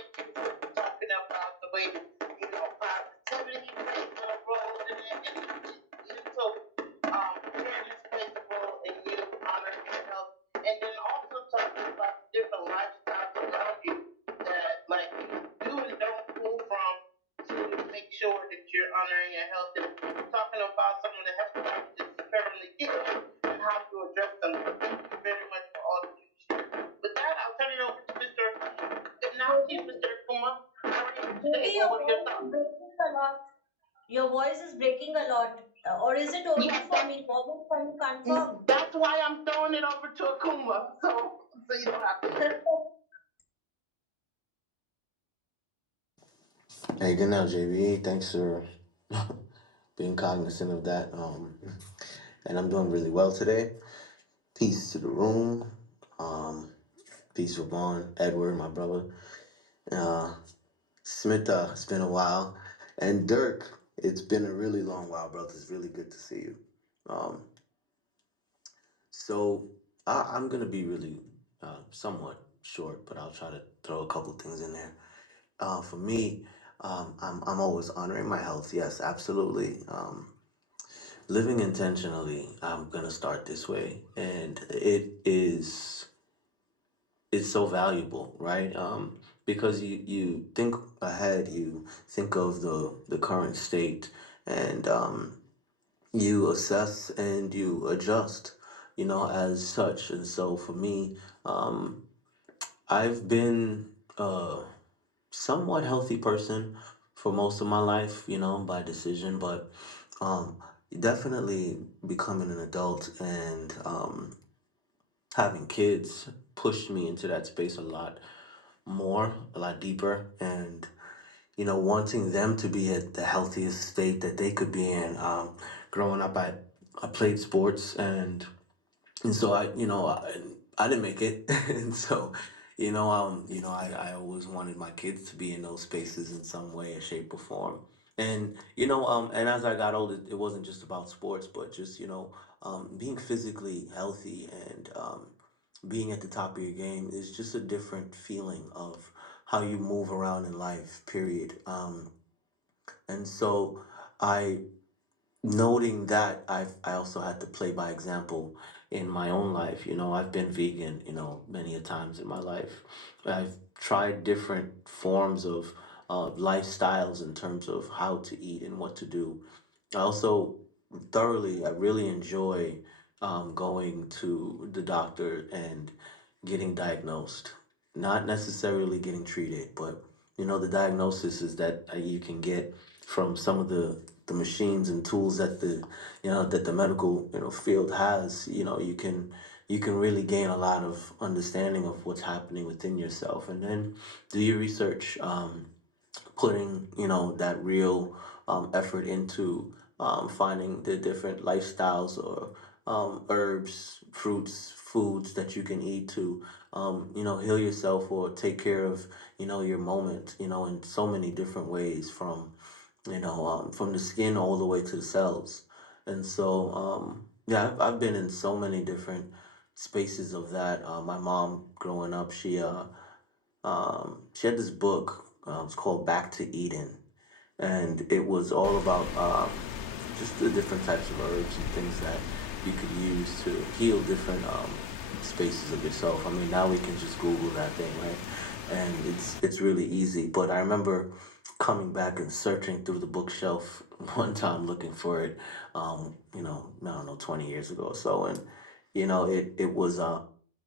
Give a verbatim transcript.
Talking about the way you know positivity plays a role in it, and mental um fairness plays a role in you honoring your health, and then also talking about the different lifestyles around you that like you do and don't pull from to make sure that you're honoring your health, and talking about some of the health challenges you currently deal with and how to address them. Thank you very much for all that you share. With that, I'll turn it over to Mister Good night to you, Mister Kumar. How are you today? Maybe your what are your voice is thoughts? breaking a lot. Your voice is breaking a lot. Uh, or is it only Yes, for that's, me? Bobby, can you confirm? that's why I'm throwing it over to Akuma, so so you don't have to. Hey, good now, J B. Thanks for being cognizant of that. Um, and I'm doing really well today. Peace to the room. Um, peace for Vaughn, Edward, my brother. Uh, Smith, uh, it's been a while. And Dirk, it's been a really long while, brother. It's really good to see you. Um, so I, I'm going to be really uh, somewhat short, but I'll try to throw a couple things in there. Uh, for me, um, I'm I'm always honoring my health. Yes, absolutely. Um, living intentionally, I'm gonna start this way, and it is it's so valuable, right? Um, because you you think ahead, you think of the the current state, and um, you assess and you adjust, you know, as such. And so for me, um, I've been uh somewhat healthy person for most of my life, you know, by decision, but um, definitely becoming an adult and um, having kids pushed me into that space a lot more, a lot deeper, and you know, wanting them to be at the healthiest state that they could be in. Um, growing up, I I played sports, and and so I, you know, I, I didn't make it, and so, you know, um, you know, I, I always wanted my kids to be in those spaces in some way, or shape, or form. And you know, um, and as I got older, it wasn't just about sports, but just you know, um, being physically healthy and um, being at the top of your game is just a different feeling of how you move around in life. Period. Um, and so I noting that I've I also had to play by example in my own life. You know, I've been vegan, you know, many a times in my life. I've tried different forms of uh, lifestyles in terms of how to eat and what to do. I also thoroughly, I really enjoy um, going to the doctor and getting diagnosed. Not necessarily getting treated, but you know, the diagnosis is that uh, you can get from some of the the machines and tools that the you know that the medical you know field has. You know, you can you can really gain a lot of understanding of what's happening within yourself, and then do your research. Um, putting you know that real um, effort into um, finding the different lifestyles or um, herbs, fruits, foods that you can eat to um, you know heal yourself or take care of you know your moment you know in so many different ways, from you know um, from the skin all the way to the cells. And so um, yeah, I've, I've been in so many different spaces of that. Uh, my mom growing up, she uh, um, she had this book. Uh, it's called Back to Eden, and it was all about um, just the different types of herbs and things that you could use to heal different um, spaces of yourself. I mean, now we can just Google that thing, right? And it's it's really easy. But I remember coming back and searching through the bookshelf one time looking for it. Um, you know, I don't know, twenty years ago or so, and you know, it it was uh,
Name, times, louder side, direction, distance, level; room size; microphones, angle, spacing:
voice 1, 0.0-2.0 2.4-6.6 7.0-10.2 10.6-14.0 14.4-17.0 17.5-21.8 22.3-25.0 25.2-26.0 26.5-26.9 27.2-28.9 29.2-30.5 30.8-32.4 36.6-37.0 38.2-41.3 41.7-42.5, right 3 dB, 90° right, 1.9 m, -32 dB
voice 2, 29.5-30.0 31.3-33.4 34.1-38.5 42.4-42.8, left 3 dB, 65° left, 1.8 m, -30 dB
voice 3, 46.7-48.7 49.1-49.3 50.0-54.1 54.5-55.7 56.2-56.7 57.1-59.4 59.9-60.4 61.0-66.5 67.1-67.4 69.1-69.6 70.1-71.2 71.6-72.3 72.6-75.3 75.6-80.3 80.9-86.1 87.3-95.3 96.1-101.9 102.9-103.8 104.2-104.7 105.3-111.8 112.0-114.3 115.3-116.3 116.6-126.5 127.0-128.5 129.2-137.8 138.2-145.2 145.8-152.1 153.1-154.6 155.4-163.5 163.8-169.6 169.9-170.5 170.9-177.6 177.9-179.9 180.4-183.9 184.3-195.7 196.4-199.6 200.0-217.2 217.5-223.2 223.6-227.0 227.3-229.7 230.2-234.8 235.2-250.2, left 2 dB, 5° left, 1.4 m, -31 dB
Rain, 228.6-239.4, left 8 dB, 90° left, 0.9 m, -37 dB
6.6 x 4.5 x 6.5 m
omnidirectional pair, 1.2 m